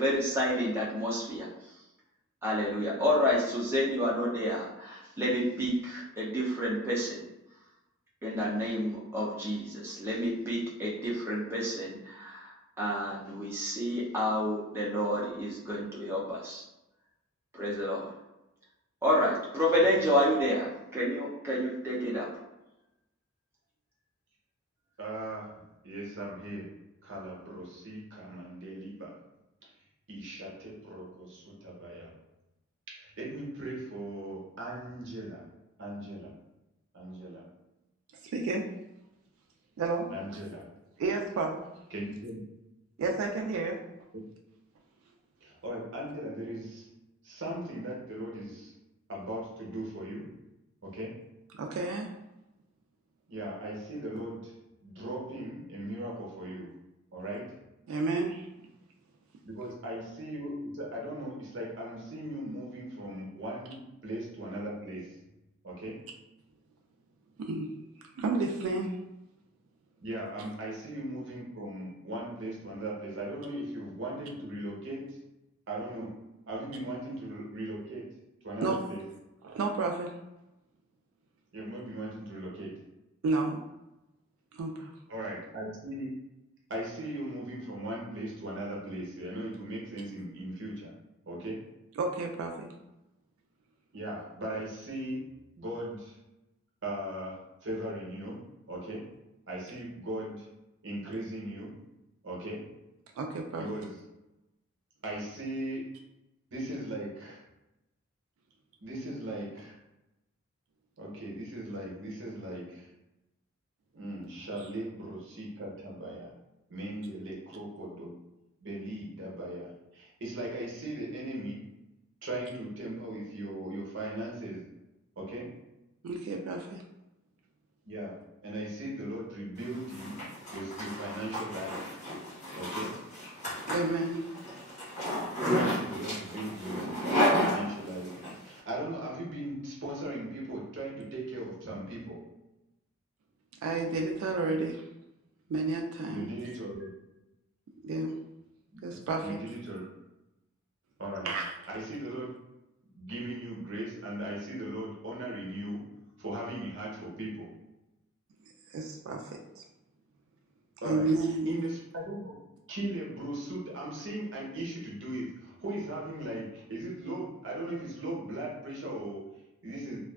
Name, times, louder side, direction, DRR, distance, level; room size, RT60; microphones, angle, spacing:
voice 1, 0.0-1.5 2.4-7.3 8.2-16.6 17.5-18.1 19.0-22.3, equal, 10° right, -6 dB, 0.4 m, -29 dB
voice 2, 25.0-26.7 27.0-29.2 29.6-29.7 30.1-32.2 32.9-35.5 35.8-36.4 36.9-37.5 40.1-40.7 41.9-42.4 44.1-44.2 45.4-46.9 47.2-48.7 49.1-50.4 50.8-51.2 53.3-54.6 54.8-56.7 57.1-57.7 59.4-65.2 65.6-66.2 70.0-75.2 75.7-78.2 78.4-79.0 81.5-82.8 85.1-86.2 86.7-90.9 91.3-91.7 93.9-96.2 96.8-99.1 99.5-100.5 100.8-101.8 102.2-102.7 103.6-104.1 105.0-105.9 106.5-107.4 108.8-109.8 111.0-112.9 113.9-116.3 116.7-118.2 118.6-121.7 122.2-124.7 125.2-125.6 127.9-130.2 130.5-132.0 132.5-133.1 135.5-138.2 138.4-142.3 146.1-146.9 148.7-148.8 149.2-149.8 151.0-151.3 151.7-152.3 153.0-157.6 160.8-162.3 162.7-170.0, right 1 dB, 60° right, -3 dB, 0.7 m, -38 dB
voice 3, 38.3-38.6 39.8-40.1 41.0-41.6 43.0-43.8 51.5-52.1 57.9-58.5 67.4-67.7 68.2-68.9 78.6-78.8 79.4-80.1 83.2-83.6 84.6-84.9 92.0-92.7 103.2-103.7 126.0-126.8 133.7-134.2 143.6-144.8 145.5-146.3 147.8-148.1 148.8-149.3 151.2-151.5 158.7-159.2 159.6-159.7 160.8-161.5, right 3 dB, 90° right, 1 dB, 0.3 m, -31 dB
Zipper (clothing), 129.6-138.3, equal, 35° left, 0.9 m, -32 dB
2.4 x 2.2 x 2.3 m, 0.94 s
head